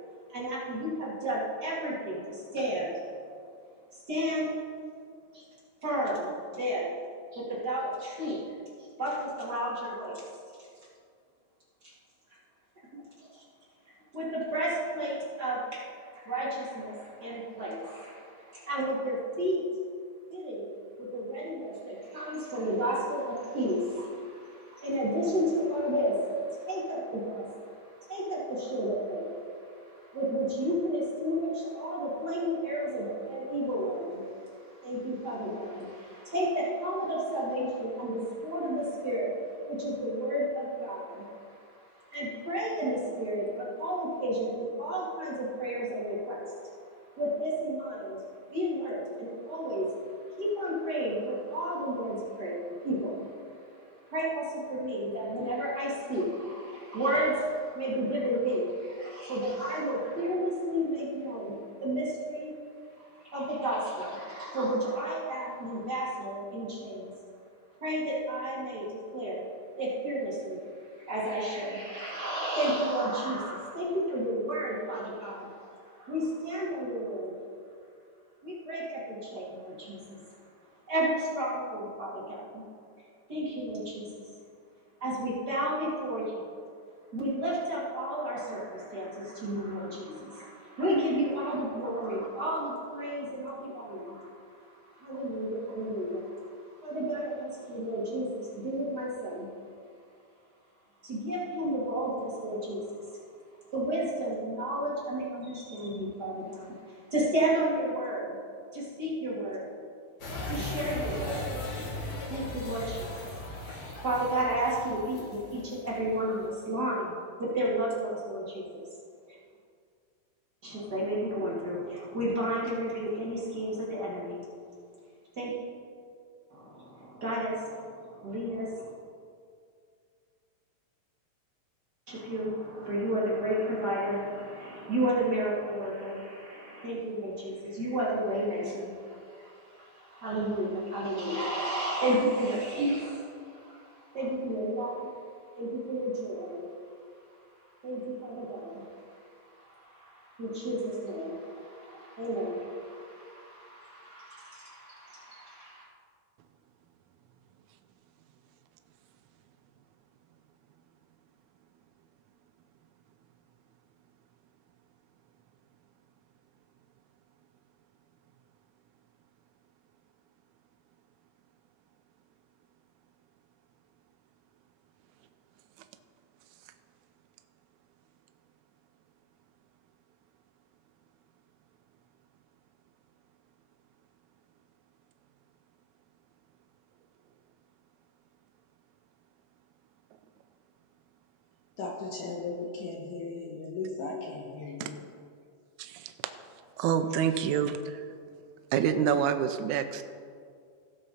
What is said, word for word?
And after you have done everything to stand, stand firm there with the belt of truth buckled around your waist, with the breastplate of righteousness in place, and with your feet fitted with the readiness that comes from the gospel of peace. In addition to all this, take up the gospel, take up the shield of faith, with which you can extinguish all the flaming arrows of the evil one. Thank you, Father God. Take the helmet of salvation and the sword of the Spirit, which is the word of God. And pray in the Spirit on all occasions with all kinds of prayers and requests. With this in mind, be alert and always keep on praying for all the Lord's prayer people. Pray also for me that whenever I speak, words may be given me, so that I will fearlessly make known the mystery of the gospel, for which I am an ambassador in chains. Pray that I may declare it fearlessly as I should. Thank you, Lord Jesus. Thank you for your word, Father God. We stand on your word. We break every chain, Lord Jesus. Every stronghold, Father God. Thank you, Lord Jesus. As we bow before you, we lift up all our circumstances to you, Lord Jesus. We give you all the glory, all the praise, and all the honor. Hallelujah, hallelujah. Father God, I ask you, Lord Jesus, to be with my son, to give him the boldness, Lord Jesus, the wisdom, the knowledge, and the understanding, Father God, to stand on your word, to speak your word, to share your word. Thank you, Lord Jesus. Father God, I ask you to be with each and every one on this line, with their loved ones, Lord Jesus. They may be going through. We bind and rebuke any schemes of the enemy. Thank you. Guide us, lead us. Worship you, for you are the great provider. You are the miracle worker. Thank you, Lord Jesus. You are the way maker. Hallelujah, hallelujah. Thank you for your peace. Thank you for your love. Thank you for your joy. Thank you, Father God. In Jesus' name. Amen. Doctor Chandler, we can't hear you. At least I can't hear you. Oh, thank you. I didn't know I was next.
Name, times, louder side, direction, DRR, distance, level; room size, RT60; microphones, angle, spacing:
voice 1, 0.3-3.0 3.9-4.4 5.3-5.4 5.8-6.9 7.3-8.4 9.0-10.2 12.9-13.0 13.3-13.4 14.1-15.8 16.1-19.6 20.3-20.7 21.0-29.4 29.8-39.4 39.6-46.5 47.2-48.2 48.5-49.9 50.4-53.3 54.1-61.6 61.8-62.5 63.2-67.1 67.8-68.9 69.1-69.4 69.8-70.7 71.0-77.4 78.4-80.2 80.9-82.6 83.3-84.1 85.0-86.4 87.1-94.3 94.6-94.7 94.9-96.6 96.8-99.5 101.0-103.1 103.7-108.4 108.7-109.7 110.5-111.4 112.3-113.1 113.6-113.8 114.0-118.8 120.6-124.4 125.4-125.5 126.5-128.9 132.1-145.1 145.5-146.7 147.8-149.0 149.6-155.8, right 1 dB, 30° right, -7 dB, 2.3 m, -32 dB
sound 1, 110.2-116.3, left 1 dB, 50° left, 2.0 m, -37 dB
voice 2, 191.8-194.9, left 4 dB, 70° left, 0 dB, 2.3 m, -36 dB
voice 3, 195.8-196.1 196.8-198.0 198.7-200.0, right 8 dB, 85° right, 8 dB, 1.7 m, -27 dB
17.5 x 6.9 x 4.1 m, 2.2 s
omnidirectional pair, 4.1 m